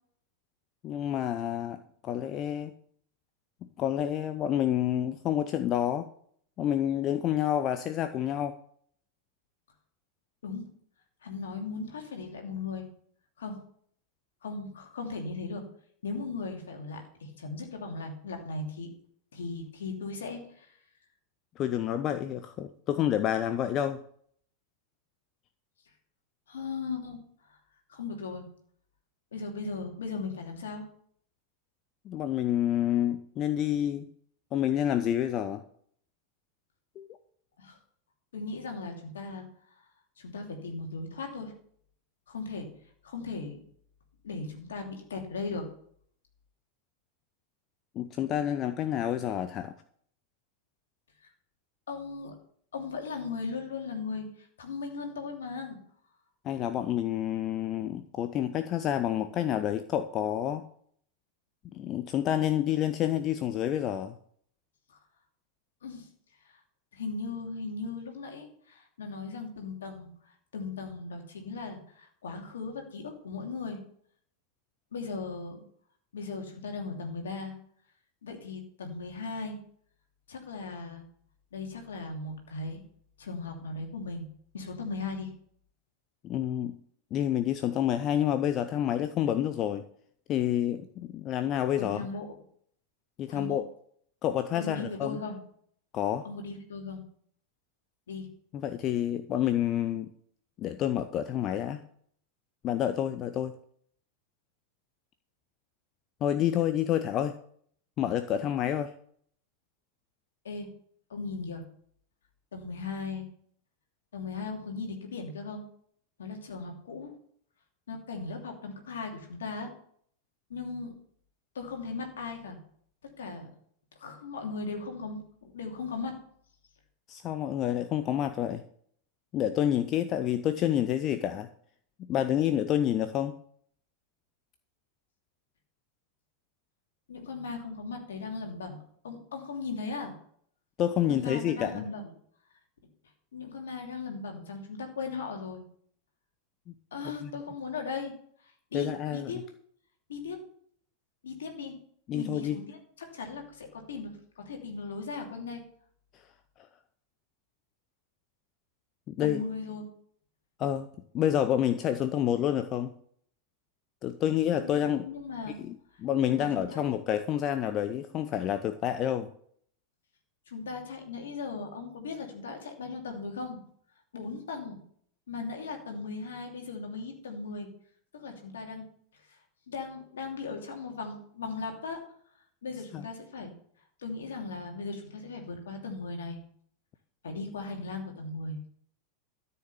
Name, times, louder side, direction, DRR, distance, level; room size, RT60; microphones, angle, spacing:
voice 1, 0.8-2.7 3.8-6.1 6.6-8.6 21.6-24.0 32.1-34.1 34.5-35.6 37.0-37.1 48.0-49.7 56.4-60.7 61.7-64.1 86.2-86.8 87.1-89.9 90.3-92.1 93.2-93.6 94.2-95.2 95.9-96.2 98.5-100.1 100.6-101.8 102.6-103.6 106.2-107.4 108.0-108.9 127.1-128.6 129.3-131.5 132.0-133.4 140.8-141.8 147.2-147.3 148.7-149.3 152.1-152.6 159.1-159.4 160.6-160.9 161.1-162.9 164.0-165.1 165.5-169.3 182.9-183.1, left 11 dB, 35° left, 10 dB, 0.7 m, -28 dB
voice 2, 11.2-12.9 13.4-13.6 14.4-15.7 16.0-18.9 19.3-20.7 26.5-27.2 27.5-27.6 27.9-28.5 29.3-30.9 37.6-37.8 38.3-39.5 40.2-41.5 42.3-42.7 43.0-43.6 44.2-45.7 51.2-51.3 51.9-52.3 52.7-55.8 64.9-65.0 65.8-66.1 66.4-66.6 66.9-70.1 70.5-73.8 74.9-75.6 76.1-77.5 78.2-79.6 80.3-81.0 81.5-82.8 83.2-84.3 84.5-85.3 91.8-92.3 93.3-93.6 94.6-95.4 96.2-97.0 98.1-98.3 110.4-110.7 111.1-111.6 112.5-113.3 114.1-115.6 116.2-117.2 117.9-119.7 120.5-120.9 121.5-122.6 123.2-123.5 124.0-126.2 137.1-138.8 139.0-140.1 141.1-142.1 143.3-145.6 146.9-148.1 148.7-149.4 150.1-150.4 151.2-151.8 152.1-155.6 159.2-159.9 164.6-165.6 166.2-166.8 170.5-173.6 174.1-174.8 175.3-177.7 178.1-178.8 179.3-179.4 179.7-182.0 182.6-183.5 184.0-186.4 187.2-188.6, left 4 dB, 65° left, 3 dB, 2.7 m, -37 dB
13.0 x 7.0 x 6.8 m, 0.62 s
figure-of-eight pair, 90°, 0 cm